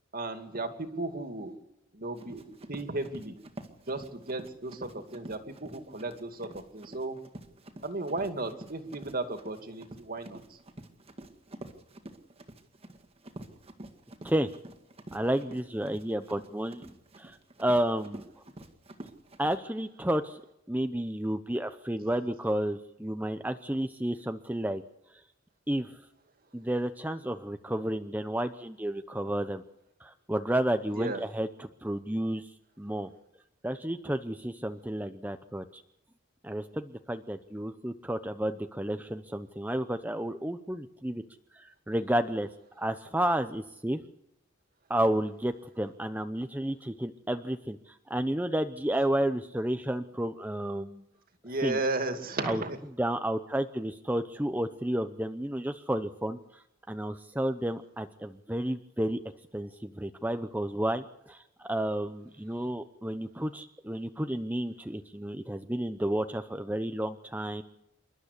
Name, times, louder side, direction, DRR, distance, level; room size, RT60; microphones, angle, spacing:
voice 1, 0.1-1.5 1.9-3.4 3.9-7.2 7.8-10.4 30.9-31.2 51.4-52.8, right 2 dB, 45° right, 7 dB, 2.5 m, -34 dB
Run, 2.1-19.6, right 1 dB, 30° right, 2.0 m, -48 dB
voice 2, 15.1-18.2 19.4-20.4 20.7-24.8 25.7-26.0 26.5-29.6 30.0-33.1 33.6-35.8 36.4-41.2 41.5-42.5 42.8-44.0 44.9-51.0 51.6-51.8 52.4-52.6 53.0-56.6 56.9-59.2 59.5-67.6, right 1 dB, 10° right, 8 dB, 0.7 m, -31 dB
28.0 x 12.5 x 8.3 m, 0.86 s
head